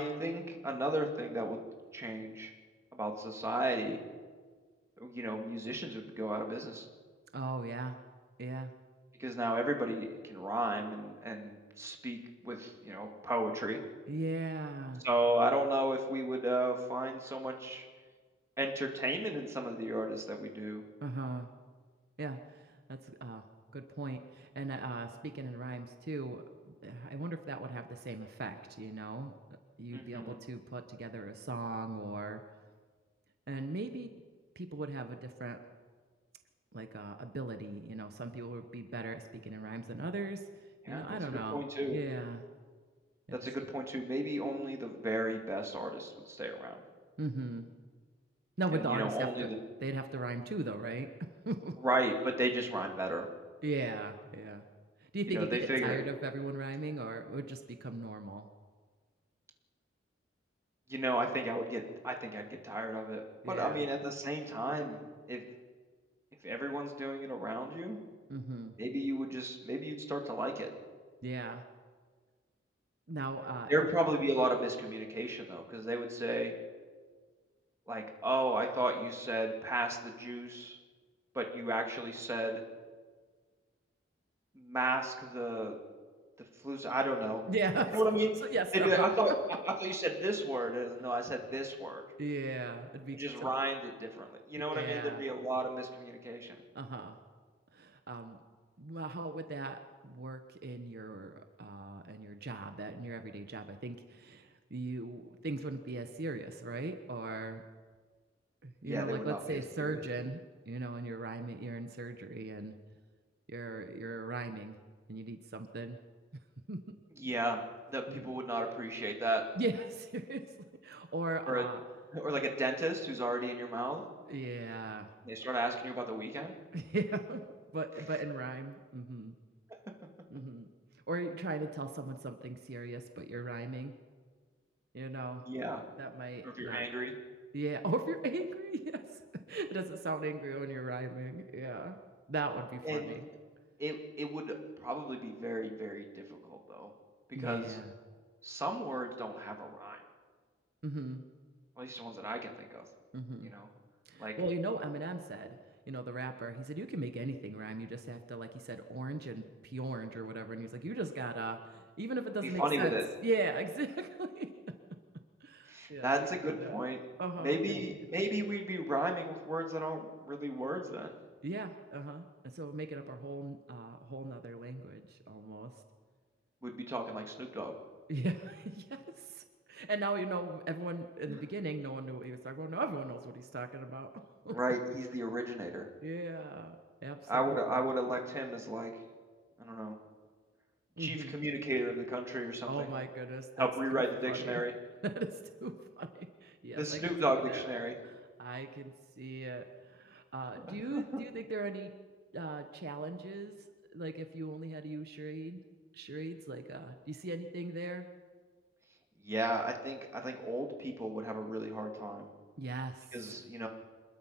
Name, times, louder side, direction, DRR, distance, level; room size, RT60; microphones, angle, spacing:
voice 1, 0.0-1.6 1.9-2.5 2.9-4.0 5.0-6.9 9.2-12.2 12.4-13.8 15.0-17.8 18.6-20.8 29.9-30.4 40.9-41.2 41.5-42.0 43.4-46.8 48.8-49.5 51.8-53.3 55.3-55.9 60.9-63.2 63.5-65.4 66.4-68.0 68.8-70.7 73.7-76.5 77.9-80.8 81.3-82.6 84.5-85.8 86.6-87.4 87.9-88.3 88.8-89.3 89.7-92.0 93.1-96.6 108.8-110.1 117.2-117.6 117.9-119.4 121.5-121.6 122.1-124.0 125.2-126.5 135.5-135.8 136.4-137.1 142.8-143.1 143.8-146.9 147.4-147.8 148.4-150.0 151.8-152.8 153.4-153.7 154.2-154.3 162.6-163.0 165.7-167.0 167.4-171.1 176.6-177.7 181.3-181.4 184.5-185.9 187.3-188.9 189.6-189.9 191.0-192.9 193.6-194.7 196.8-197.9 200.9-201.2 209.2-212.3 213.1-213.7, right 1 dB, 15° right, 2 dB, 2.5 m, -34 dB
voice 2, 7.3-8.0 8.4-8.7 14.1-15.0 21.0-21.5 22.2-23.4 23.7-29.3 29.8-32.4 33.5-34.1 34.6-35.6 36.7-41.6 41.9-42.4 43.3-43.4 47.2-47.7 48.6-49.5 49.8-51.7 53.6-54.6 55.0-58.5 63.4-63.8 68.3-68.7 71.2-71.6 73.1-73.9 87.5-88.0 88.4-89.1 92.2-93.5 94.6-95.2 96.7-97.2 97.7-98.4 98.8-107.6 108.6-110.4 110.7-112.7 113.5-114.8 115.1-116.0 116.7-116.8 118.1-118.3 119.6-121.8 124.3-125.1 126.7-127.4 127.7-129.3 130.3-130.7 131.1-133.9 134.9-135.4 136.0-136.9 137.5-142.0 142.3-143.3 147.3-147.9 150.8-151.2 153.1-153.5 154.1-155.6 155.9-162.9 163.2-164.7 165.4-166.1 166.4-166.8 167.2-167.8 171.4-172.3 172.5-175.7 178.1-184.1 184.4-184.6 186.0-186.8 187.0-187.9 191.0-191.3 192.7-194.6 195.0-197.1 197.5-197.7 198.0-201.9 202.3-203.5 203.9-205.6 205.9-208.1 212.6-213.4, right 2 dB, 60° right, 8 dB, 1.1 m, -39 dB
26.5 x 20.5 x 5.8 m, 1.5 s
head